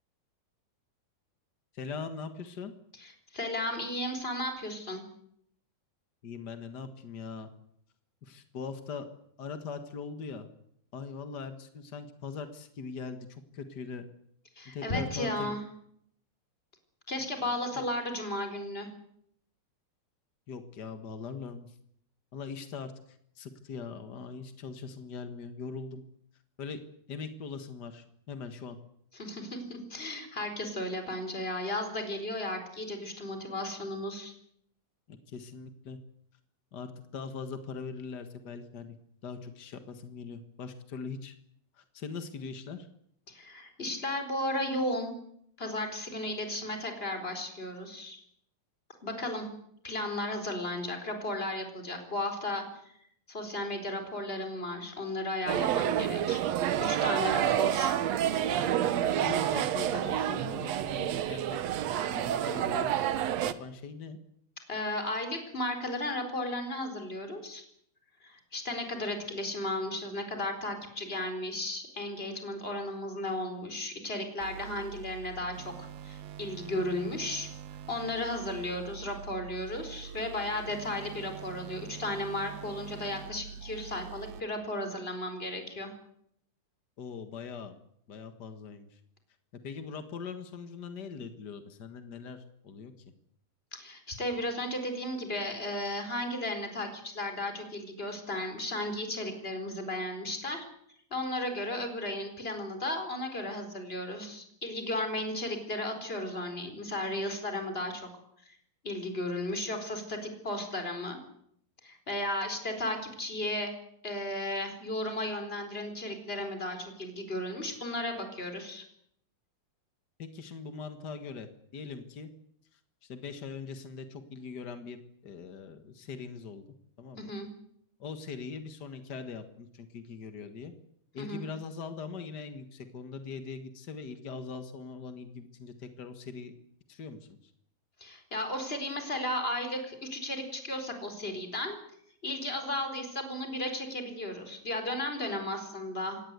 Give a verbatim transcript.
Selam, ne yapıyorsun? Selam, iyiyim. Sen ne yapıyorsun? İyiyim ben de ne yapayım ya. Üf, bu hafta ara tatil oldu ya. Ay vallahi ertesi gün sanki pazartesi gibi geldi. Çok kötüydü. Tekrar Evet tatil. ya. Keşke E, bağlasalardı cuma gününü. Yok ya bağlarlar mı? Valla işte artık sıktı ya. Aa, hiç çalışasım gelmiyor. Yoruldum. Böyle emekli olasım var. Hemen şu an. Herkes öyle bence ya. Yaz da geliyor ya artık iyice düştü motivasyonumuz. Ya, kesinlikle. Artık daha fazla para verirlerse belki hani daha çok iş yapasım geliyor. Başka türlü hiç. Senin nasıl gidiyor işler? İşler bu ara yoğun. Pazartesi günü iletişime tekrar başlıyoruz. Bakalım planlar hazırlanacak, raporlar yapılacak. Bu hafta sosyal medya raporlarım var. Onları ayarlamam gerek. Üç tane rapor. En zor olan şey ne? Ee, aylık markaların raporlarını hazırlıyoruz. İşte ne kadar etkileşim almışız, ne kadar takipçi gelmiş, engagement oranımız ne olmuş, içeriklerde hangilerine daha çok ilgi görülmüş. Onları hazırlıyoruz, raporluyoruz ve bayağı detaylı bir rapor alıyor. Üç tane marka olunca da yaklaşık iki yüz sayfalık bir rapor hazırlamam gerekiyor. Oo bayağı bayağı fazlaymış. E peki bu raporların sonucunda ne elde ediliyor? Mesela neler oluyor ki? İşte biraz önce dediğim gibi e, hangilerine takipçiler daha çok ilgi göstermiş, hangi içeriklerimizi beğenmişler ve onlara göre öbür ayın planını da ona göre hazırlıyoruz. İlgi görmeyen içerikleri atıyoruz örneğin. Mesela Reels'lara mı daha çok ilgi görülmüş yoksa statik postlara mı? Veya işte takipçiyi e, yoruma yönlendiren içeriklere mi daha çok ilgi görülmüş? Bunlara bakıyoruz. Peki şimdi bu mantığa göre diyelim ki işte beş ay öncesinde çok ilgi gören bir e, seriniz oldu. Tamam Hı mı? hı, O seriyi bir sonraki ayda yaptınız çünkü ilgi görüyor diye. hı hı. İlgi biraz azaldı ama yine en yüksek onda diye diye gitse ve ilgi azalsa ona olan ilgi bitince tekrar o seriyi bitiriyor musunuz? Ya o seri mesela aylık üç içerik çıkıyorsak o seriden ilgi azaldıysa bunu bire çekebiliyoruz. Ya dönem dönem aslında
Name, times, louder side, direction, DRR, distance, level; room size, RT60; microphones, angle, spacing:
voice 1, 1.7-2.7 6.2-7.5 8.2-9.1 9.4-10.5 10.9-14.1 14.7-15.5 17.7-17.8 20.5-21.8 22.3-26.0 26.6-26.8 27.1-28.8 35.1-36.0 36.7-39.0 39.2-41.3 41.7-42.9 59.2-61.6 61.9-63.0 63.4-64.2 87.0-87.7 88.1-89.0 89.6-92.9 120.2-122.3 122.7-126.6 127.0-127.3 128.0-130.7 131.1-136.5 136.9-137.5, left 5 dB, 75° left, 9 dB, 0.9 m, -41 dB
voice 2, 3.0-5.0 14.6-15.6 17.1-18.9 29.1-34.3 43.3-45.1 45.6-48.2 49.0-49.5 49.8-52.9 53.3-56.5 56.8-58.0 59.0-59.1 64.7-67.6 68.2-77.5 77.9-85.9 93.7-100.6 101.1-108.0 108.5-108.6 108.8-111.2 111.8-113.7 114.0-118.9 127.2-127.5 131.2-131.5 138.0-141.8 142.2-146.2, left 1 dB, 15° left, 6 dB, 4.1 m, -35 dB
sound 1, 55.5-63.5, right 11 dB, 85° right, 1.5 m, -29 dB
sound 2, 74.4-84.4, right 8 dB, 65° right, 2.0 m, -45 dB
23.5 x 18.0 x 8.1 m, 0.69 s
omnidirectional pair, 4.5 m